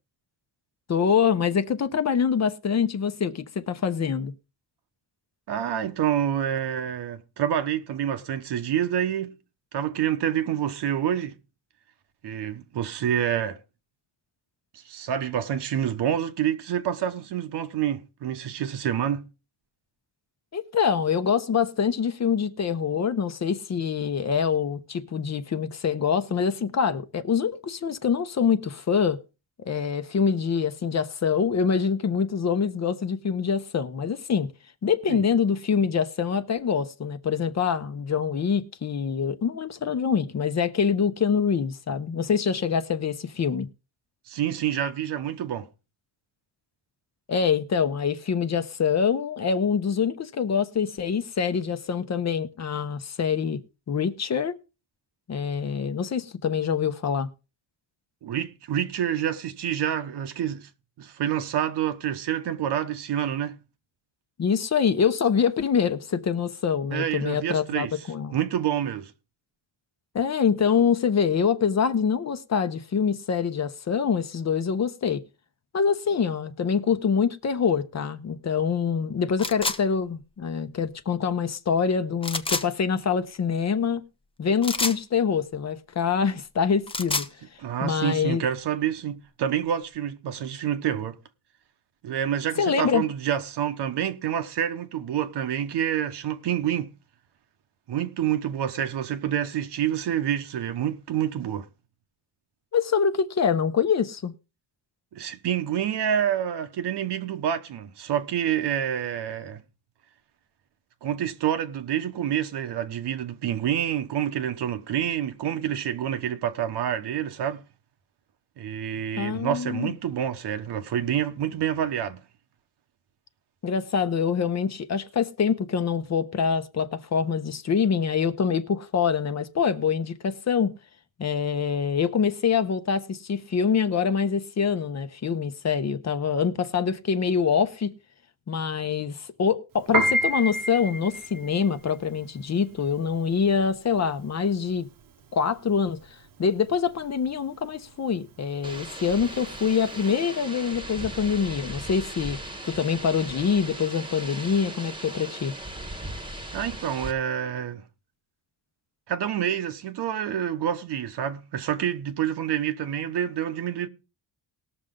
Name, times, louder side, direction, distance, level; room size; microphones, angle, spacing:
voice 1, 0.9-4.3 20.5-29.2 29.6-34.5 34.8-43.7 47.3-53.6 53.9-54.6 55.3-57.3 64.4-68.4 70.1-75.2 75.7-84.0 84.4-87.3 87.8-88.4 92.6-93.0 102.7-104.3 119.2-119.9 123.6-130.7 131.2-137.9 138.5-144.9 145.3-146.0 146.4-152.4 152.6-155.5, left 6 dB, 40° left, 0.9 m, -25 dB
voice 2, 5.5-9.3 9.7-11.4 12.2-13.6 14.8-19.2 35.1-35.2 44.3-45.7 58.2-60.7 61.0-63.6 66.9-68.0 68.3-69.1 87.6-91.2 92.0-96.9 97.9-101.7 105.1-109.6 111.0-117.6 118.6-122.2 156.5-157.8 159.1-163.9, right 10 dB, 80° right, 1.2 m, -27 dB
sound 1, 79.4-79.8 82.2-82.7 84.6-85.0 86.7-87.3, left 3 dB, 15° left, 0.6 m, -27 dB
Piano, 139.8-150.2, right 1 dB, 55° right, 1.0 m, -31 dB
sound 2, 148.6-157.1, right 1 dB, 10° right, 1.2 m, -38 dB
19.5 x 6.5 x 3.8 m
wide cardioid pair, 140°, 40 cm